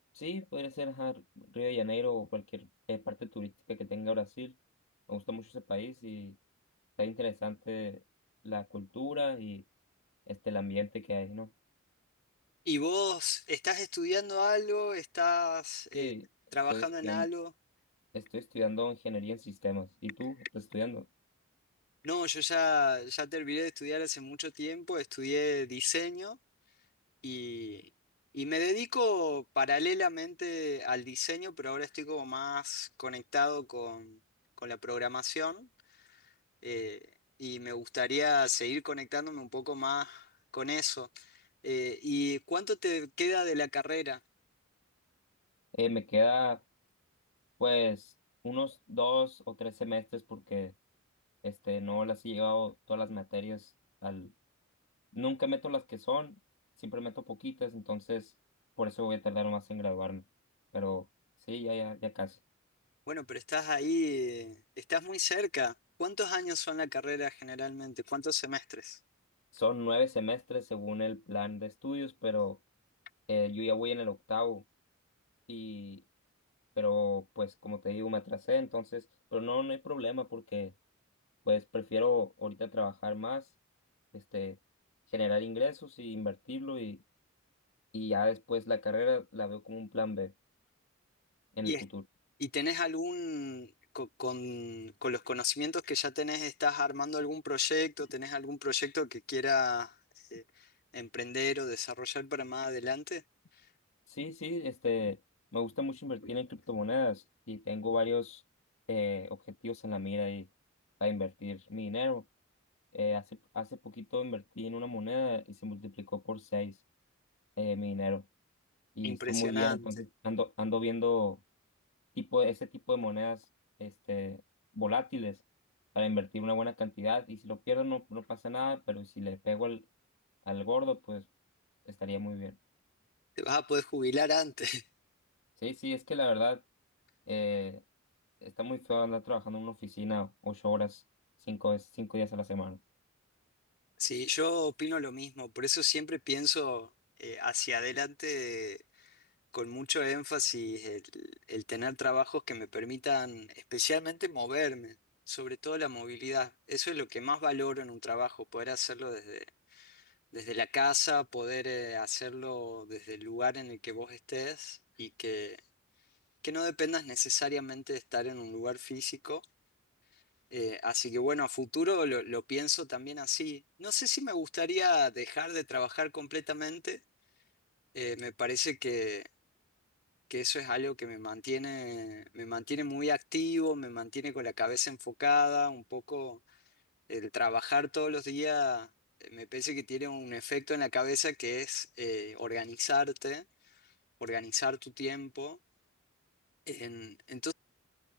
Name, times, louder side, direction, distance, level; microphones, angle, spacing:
voice 1, 0.1-4.5 5.1-6.3 7.0-8.0 8.4-9.6 10.3-11.5 15.9-16.3 16.7-17.2 18.1-21.0 45.8-46.6 47.6-48.1 48.4-50.7 51.4-53.7 54.0-54.3 55.1-56.3 56.8-58.3 58.8-60.2 60.7-61.0 61.5-62.4 69.5-72.6 73.3-74.6 75.5-76.0 76.8-79.0 79.3-80.7 81.5-83.5 84.1-84.6 85.1-87.0 87.9-90.3 91.6-92.0 104.1-105.2 105.5-108.4 108.9-109.4 109.6-110.5 111.0-112.2 112.9-113.3 113.5-116.8 117.6-118.2 119.0-121.4 122.2-123.4 123.8-124.4 124.8-125.4 125.9-129.8 130.5-131.2 131.9-132.5 135.6-136.6 137.3-137.8 138.4-141.0 141.5-142.8, left 3 dB, 85° left, 1.7 m, -33 dB
voice 2, 12.7-16.1 16.5-17.5 22.0-26.4 27.2-27.8 28.3-34.2 34.6-35.7 36.6-37.0 37.4-40.3 40.5-41.2 41.6-44.2 63.1-64.6 64.9-65.7 66.0-69.0 91.6-91.8 92.4-99.9 100.3-100.4 100.9-103.2 119.0-119.9 133.4-134.8 144.0-146.9 147.2-148.8 149.5-154.9 155.3-159.4 159.8-160.0 160.3-165.6 166.4-169.4 170.5-177.0 177.9-179.2 180.3-186.4 187.1-188.9 189.2-193.5 194.2-195.6 196.7-197.5, left 4 dB, 55° left, 4.2 m, -33 dB
head